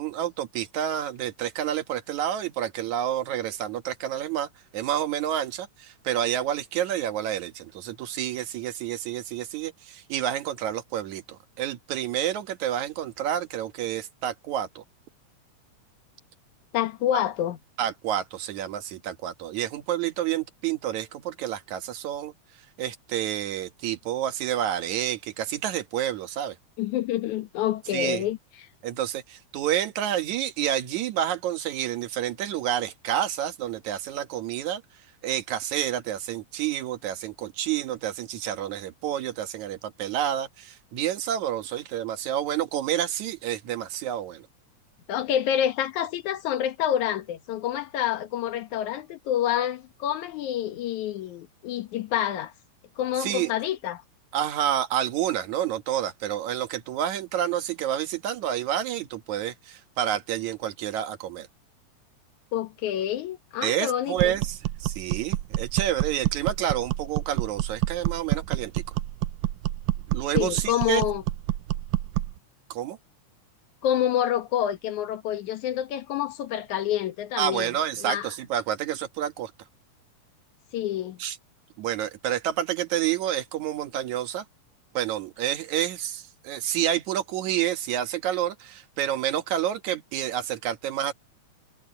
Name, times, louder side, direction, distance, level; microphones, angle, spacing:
voice 1, 0.0-4.5 4.7-14.8 17.1-17.2 17.8-22.3 22.8-26.6 27.9-28.2 28.8-34.8 35.2-44.5 53.2-53.5 54.3-61.5 63.6-69.0 70.1-71.0 72.7-73.0 77.4-79.5 81.2-81.4 81.8-84.4 84.9-91.1, right 11 dB, 70° right, 2.6 m, -29 dB
voice 2, 16.7-17.6 26.8-28.4 45.1-52.5 53.0-54.0 62.5-64.3 70.3-71.2 73.8-77.7 78.0-78.3 80.7-81.2, left 11 dB, 70° left, 2.6 m, -27 dB
sound 1, 64.2-72.4, right 15 dB, 85° right, 2.3 m, -28 dB
omnidirectional pair, 3.6 m